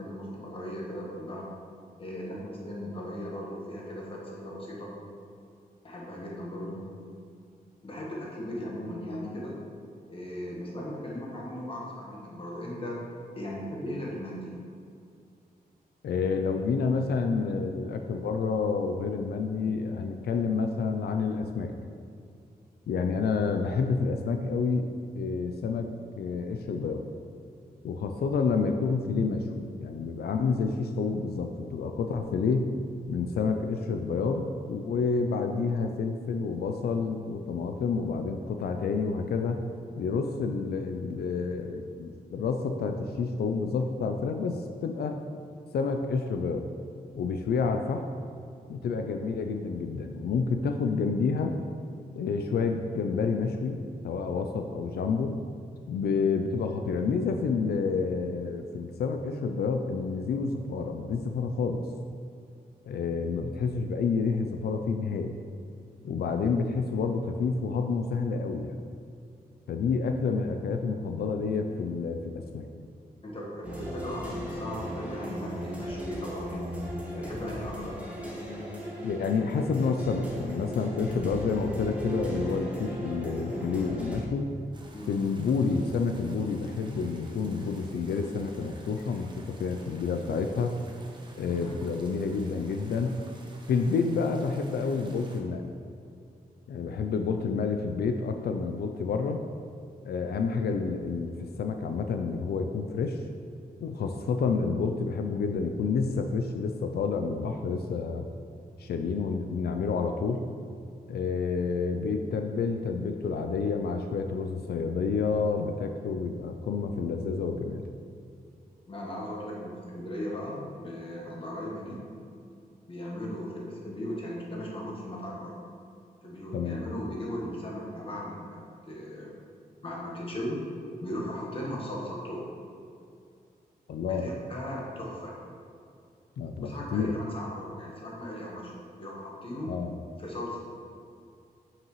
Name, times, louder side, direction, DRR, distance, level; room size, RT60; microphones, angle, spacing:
voice 1, 0.0-1.5 2.0-4.9 5.8-6.8 7.8-9.5 10.1-13.1 13.3-14.5 73.2-76.7 77.1-78.0 84.9-85.2 91.4-91.8 118.9-122.0 122.9-125.6 126.2-129.3 129.8-130.6 131.0-132.5 134.0-135.3 136.6-139.7 140.2-140.6, equal, 35° left, -3 dB, 1.3 m, -37 dB
voice 2, 16.0-21.7 22.9-24.9 25.2-25.9 26.2-27.1 27.8-32.7 33.1-39.6 40.0-45.2 45.7-46.7 47.1-48.0 48.7-51.6 52.1-53.8 54.0-55.4 55.9-61.9 62.9-65.4 66.0-68.8 69.7-72.7 79.0-84.5 85.1-90.7 91.4-93.1 93.7-95.7 96.7-99.4 100.0-103.2 103.8-108.3 108.8-110.4 111.1-117.8 126.5-126.8 133.9-134.3 136.4-137.1 139.7-140.0, left 5 dB, 90° left, 5 dB, 0.4 m, -29 dB
sound 1, 73.6-84.2, equal, 10° right, 1.5 m, -37 dB
sound 2, 84.7-95.4, right 2 dB, 30° right, 0.7 m, -53 dB
7.2 x 5.9 x 3.1 m, 2.4 s
wide cardioid pair, 170°, 16 cm